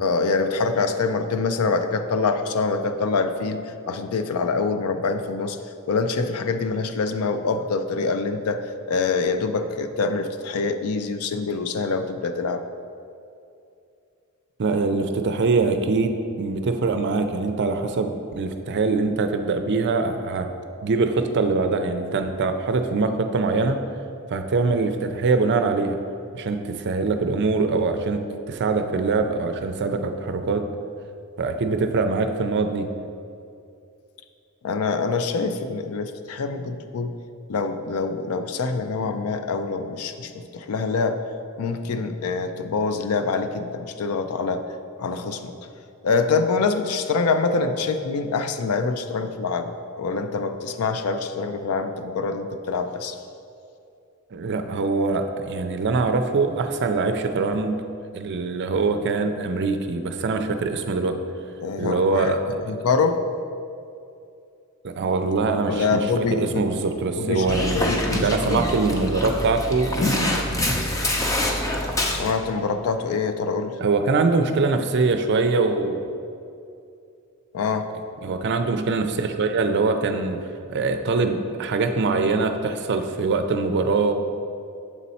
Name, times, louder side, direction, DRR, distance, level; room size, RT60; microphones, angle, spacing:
voice 1, 0.0-5.6 5.9-8.6 8.9-12.6 34.6-37.1 37.5-41.2 41.6-44.6 45.0-45.5 46.0-53.2 61.6-63.2 65.7-66.7 67.2-68.6 72.1-73.8 77.5-77.9, left 4 dB, 80° left, 9 dB, 0.4 m, -25 dB
voice 2, 14.6-20.5 20.8-23.8 24.3-26.0 26.3-30.6 31.4-32.9 54.3-57.8 58.1-61.2 61.8-62.6 64.8-67.8 68.1-70.4 73.8-76.0 78.2-80.4 80.7-84.1, right 3 dB, 55° right, 7 dB, 0.4 m, -23 dB
Dog, 67.4-72.4, left 1 dB, 15° left, 0.6 m, -25 dB
7.1 x 4.2 x 4.1 m, 2.5 s
head